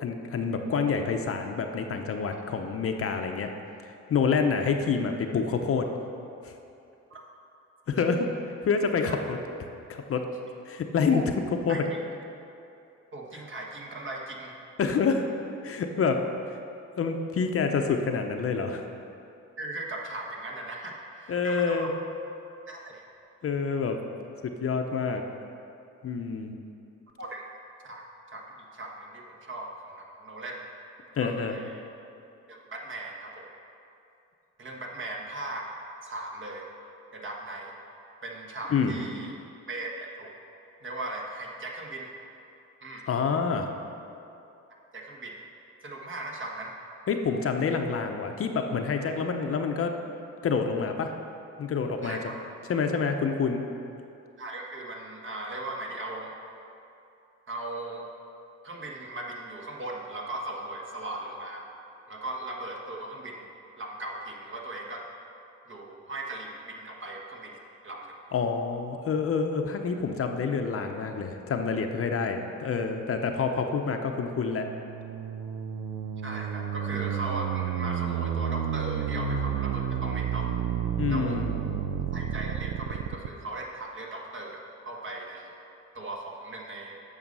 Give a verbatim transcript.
อันอันแบบกว้างใหญ่ไพศาลแบบในต่างจังหวัดของอเมริกาอะไรเงี้ยโนแลนน่ะให้ทีมอ่ะไปปลูกข้าวโพด เพื่อจะไปขับรถขับรถไล่ทุกข้าวโพดปลูกจริงขายจริงกำไรจริงแบบพี่แกจะสุดขนาดนั้นเลยเหรอคือคือกับฉากอย่างนั้นนะเออเออแบบสุดยอดมากอืมพูดถึงฉากฉากอีกฉากหนึ่งที่ผมชอบของหนังโนแลนเออเออเรื่องแบทแมนครับผมเรื่องแบทแมนภาคสามเลยThe Dark Knightเป็นฉากที่เบนเนี่ยถูกเรียกว่าอะไรไฮแจ็คเครื่องบินอ๋อแจ็คเครื่องบินสนุกมากนะฉากนั้นเฮ้ยผมจำได้ลางๆว่ะที่แบบเหมือนไฮแจ็คแล้วมันแล้วมันก็กระโดดลงมาป่ะมันกระโดดออกมาจากใช่ไหมใช่ไหมคุณคุณใช่ก็คือมันอ่าเรียกว่าไงดีเอาเอาเครื่องบินมาบินอยู่ข้างบนแล้วก็ส่งหน่วยสวาทลงมาแล้วก็ระเบิดตัวเครื่องบินลำเก่าทิ้งว่าตัวเองก็อยู่ห้อยสลิงบินออกไปเครื่องบินลำหนึ่งอ๋อเออเออเออภาคนี้ผมจำได้เลือนลางมากเลยจำรายละเอียดไม่ได้เออแต่แต่พอพอพูดมาก็คุ้นๆแหละใช่ครับก็คือเขามาขโมยตัวด็อกเตอร์ที่เอาไปทำระเบิดอะตอมิกเนาะแล้วใส่ใจเรียนเข้าไปก็คือเขาได้ถามเรื่องด็อกเตอร์เข้าไปในตัวของหนึ่งใน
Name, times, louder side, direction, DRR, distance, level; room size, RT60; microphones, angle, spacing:
voice 1, 0.0-3.5 4.1-5.9 6.4-6.5 7.9-8.3 8.6-9.4 10.1-10.3 10.7-11.2 11.7-11.8 14.8-15.3 15.6-16.5 17.0-18.8 21.3-21.9 23.4-24.0 24.4-25.2 26.0-26.6 31.2-31.6 38.7-39.0 43.1-43.7 47.1-49.9 50.4-51.2 51.6-52.2 52.7-53.7 68.3-74.7 81.0-81.5, left 5 dB, 50° left, 5 dB, 0.7 m, -27 dB
voice 2, 13.1-14.6 19.6-21.9 22.7-23.0 27.2-27.4 27.8-28.0 28.3-28.4 28.7-30.7 31.2-31.8 32.5-33.5 34.6-35.7 36.0-36.7 37.1-37.7 38.2-39.3 39.7-40.3 40.8-42.1 42.8-43.1 44.9-45.5 45.8-46.8 52.0-52.4 54.4-56.3 57.5-58.1 58.6-61.6 62.1-63.5 63.8-65.1 65.7-68.2 76.2-80.5 81.1-81.4 82.1-85.5 85.9-86.9, right 2 dB, 40° right, -1 dB, 1.5 m, -38 dB
sound 1, 74.5-83.3, right 9 dB, 90° right, 0.6 m, -31 dB
8.8 x 6.7 x 5.4 m, 2.7 s
cardioid pair, 90°, 30 cm